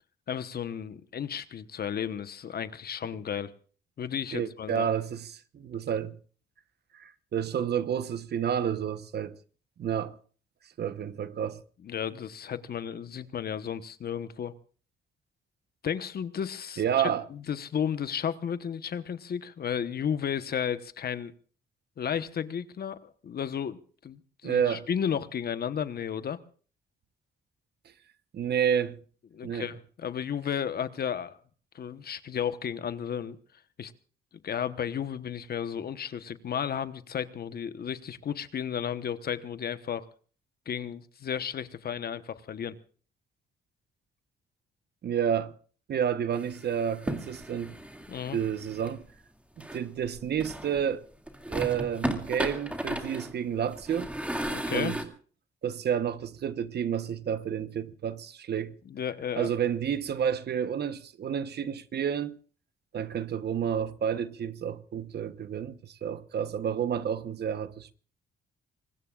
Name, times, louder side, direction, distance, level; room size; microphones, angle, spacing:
voice 1, 0.3-3.5 4.0-4.9 11.8-14.5 15.8-21.3 22.0-26.4 29.3-31.4 31.7-33.4 33.8-33.9 34.4-40.1 40.7-42.8 48.1-48.4 54.5-54.9 58.9-59.5, left 8 dB, 50° left, 1.1 m, -33 dB
voice 2, 4.3-6.2 6.9-9.4 9.8-10.2 10.8-11.6 16.8-17.3 24.4-24.9 28.3-29.0 29.4-29.7 45.0-45.5 45.9-47.7 48.3-49.0 49.6-51.0 51.5-54.1 54.7-55.0 55.6-58.7 59.3-62.4 62.9-67.9, right 8 dB, 55° right, 1.1 m, -30 dB
sound 1, 46.3-48.9 49.6-50.9 51.3-55.0, right 1 dB, 5° right, 2.3 m, -35 dB
25.5 x 20.0 x 2.5 m
cardioid pair, 90°, 20 cm